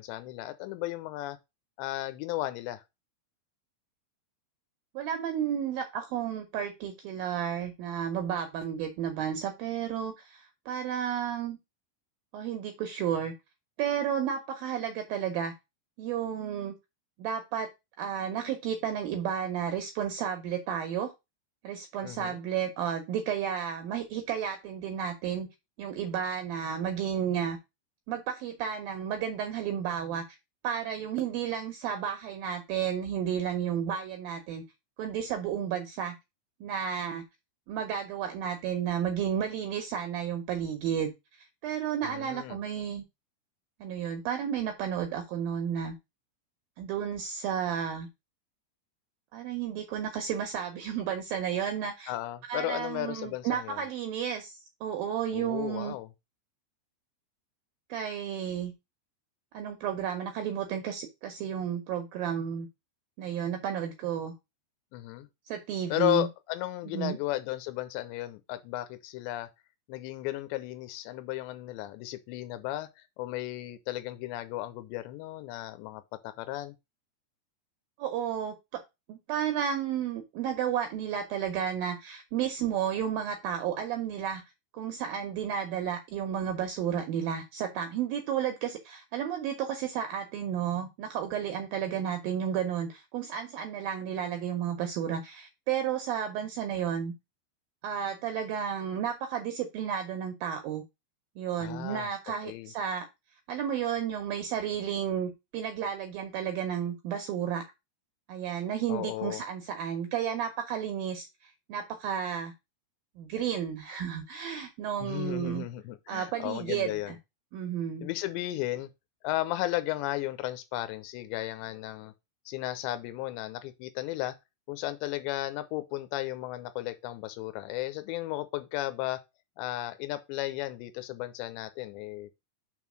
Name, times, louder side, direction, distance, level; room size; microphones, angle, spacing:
voice 1, 0.0-1.4 1.8-2.8 22.0-22.4 42.0-42.6 52.1-53.8 55.3-56.1 64.9-65.3 65.9-69.5 69.9-76.7 101.6-102.1 102.4-102.7 108.9-109.4 115.0-117.1 118.0-118.9 119.2-122.1 122.5-124.4 124.7-129.2 129.6-132.3, left 16 dB, 85° left, 2.9 m, -34 dB
voice 2, 4.9-11.6 12.3-13.3 13.8-15.5 16.0-16.8 17.2-17.7 18.0-21.1 21.6-25.5 25.8-27.6 28.1-30.4 30.6-34.6 35.0-36.2 36.6-37.2 37.7-43.0 43.8-45.9 46.8-48.1 49.3-52.1 52.5-56.0 57.9-58.7 59.5-62.7 63.2-64.3 65.5-66.3 66.9-67.2 78.0-78.8 79.1-84.4 84.7-97.1 97.8-100.8 101.4-103.1 103.5-107.6 108.3-112.5 113.2-115.7 116.1-117.2 117.5-118.1, right 8 dB, 80° right, 2.1 m, -32 dB
6.2 x 3.7 x 6.1 m
omnidirectional pair, 5.1 m